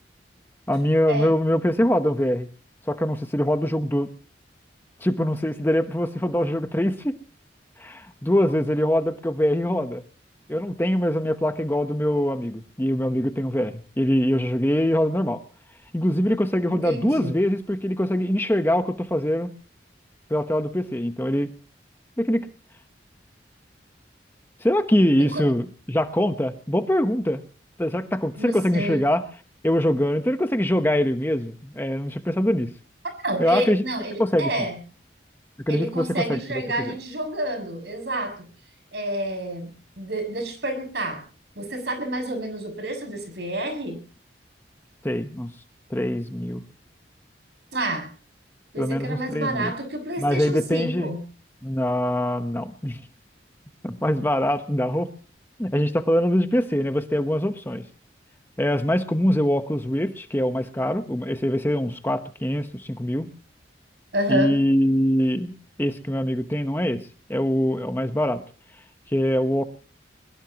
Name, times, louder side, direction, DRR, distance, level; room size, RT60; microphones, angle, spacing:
voice 1, 0.7-2.5 2.9-4.1 5.0-7.2 7.8-10.0 10.5-15.4 15.9-19.5 20.3-21.5 22.2-22.5 24.6-27.4 27.8-29.2 29.6-32.7 33.4-33.8 34.2-34.5 35.7-36.4 45.0-45.5 45.9-46.6 48.8-49.7 50.2-51.1 51.6-53.0 53.8-55.1 55.6-57.8 58.6-63.3 64.3-65.5 65.8-68.4 69.1-69.6, equal, 10° left, 8 dB, 1.0 m, -23 dB
voice 2, 16.7-17.3 25.3-25.4 28.4-29.0 33.2-34.8 35.7-38.5 38.9-41.2 41.6-44.0 47.7-48.1 48.7-51.2 64.1-64.6, right 1 dB, 70° right, 7 dB, 6.9 m, -29 dB
22.0 x 21.5 x 3.0 m, 0.38 s
head